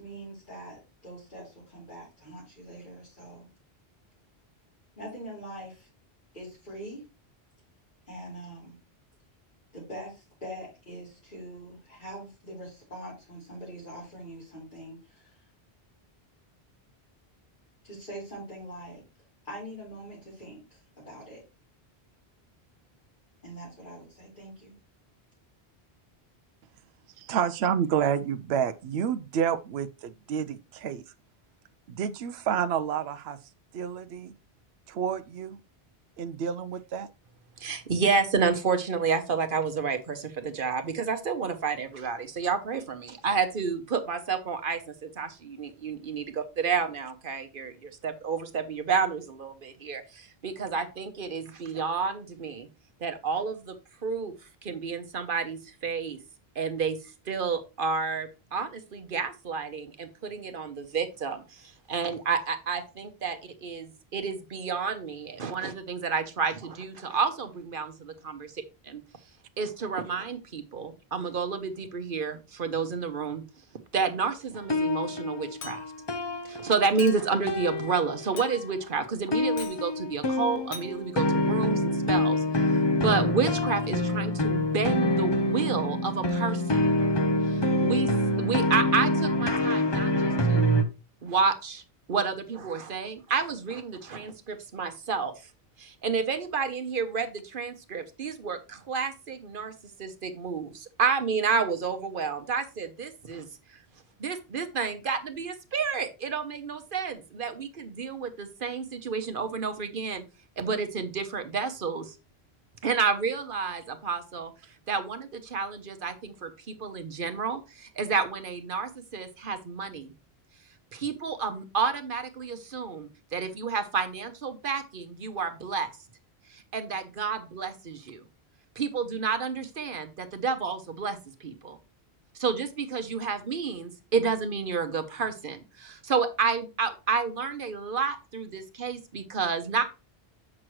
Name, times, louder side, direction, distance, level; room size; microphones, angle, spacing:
voice 1, 0.0-3.5 5.0-5.9 6.3-7.0 8.1-8.8 9.7-15.4 17.8-19.0 19.5-21.4 23.4-24.7, right 1 dB, 50° left, 3.5 m, -43 dB
voice 2, 27.2-31.0 31.9-33.4 33.7-34.3 34.9-35.6 36.2-37.1, right 8 dB, 80° right, 0.8 m, -29 dB
voice 3, 37.6-52.7 53.0-53.8 54.0-54.3 54.6-56.2 56.6-57.0 57.3-69.0 69.6-73.4 73.9-75.9 76.4-86.9 87.5-90.8 91.2-91.8 92.1-95.3 95.8-99.7 100.0-103.5 104.2-110.2 110.6-112.2 112.8-114.5 114.9-120.1 120.9-125.9 126.5-128.2 128.8-131.8 132.3-139.8, right 5 dB, 55° right, 1.1 m, -30 dB
sound 1, 74.6-77.2 77.5-78.5 79.3-90.8, left 1 dB, 30° left, 0.7 m, -26 dB
Chink clink, 75.6-76.1 77.0-77.5 78.4-78.9 79.6-79.8 80.7-80.9, left 5 dB, 85° left, 1.2 m, -42 dB
7.4 x 6.2 x 3.1 m
omnidirectional pair, 1.1 m